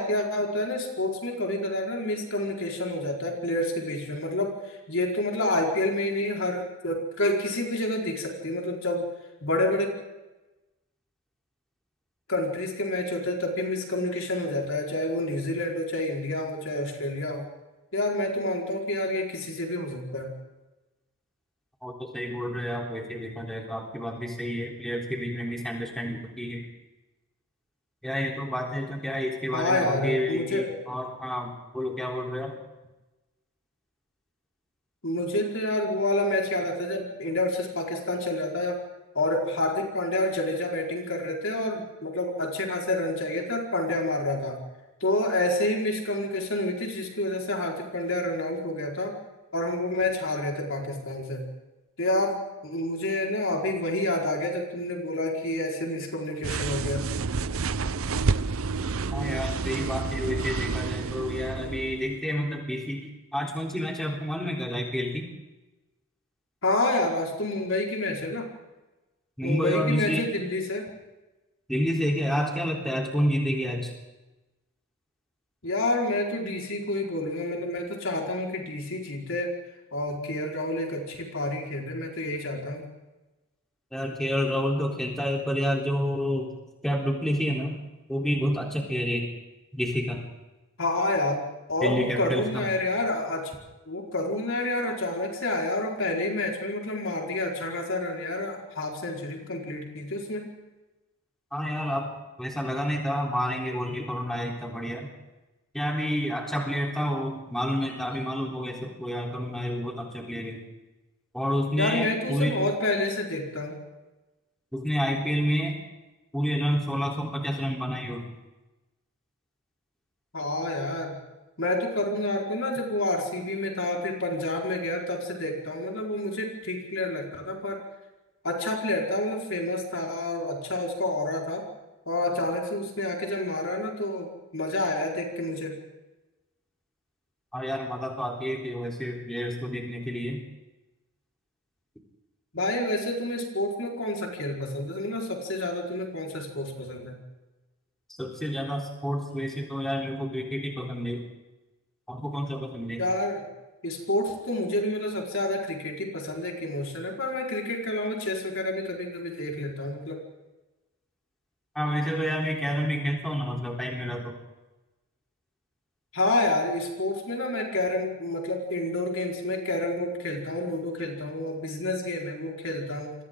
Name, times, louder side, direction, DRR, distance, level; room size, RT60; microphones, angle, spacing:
voice 1, 0.0-9.1 9.4-9.9 12.3-17.4 17.9-20.3 29.5-30.8 35.0-38.8 39.1-44.6 45.0-49.1 49.5-51.4 52.0-57.1 66.6-68.5 69.4-70.9 75.6-79.5 79.9-82.8 90.8-93.5 93.9-100.5 111.8-113.8 120.3-121.1 121.6-127.8 128.4-131.7 132.1-135.8 142.5-147.2 153.0-153.4 153.8-160.2 166.1-173.1, left 1 dB, 65° left, 0 dB, 4.8 m, -28 dB
voice 2, 21.8-26.7 28.0-32.6 59.1-65.3 69.4-70.3 71.7-73.9 83.9-86.5 86.8-87.8 88.1-89.3 89.7-90.3 91.8-92.6 101.5-102.1 102.4-105.1 105.7-110.6 111.3-112.6 114.7-115.8 116.3-118.3 137.5-140.4 148.2-151.2 152.1-153.0 161.7-164.3, equal, ahead, -1 dB, 3.8 m, -29 dB
sound 1, 56.4-62.2, right 4 dB, 70° right, 0.7 m, -29 dB
29.0 x 23.5 x 3.9 m, 1.1 s
head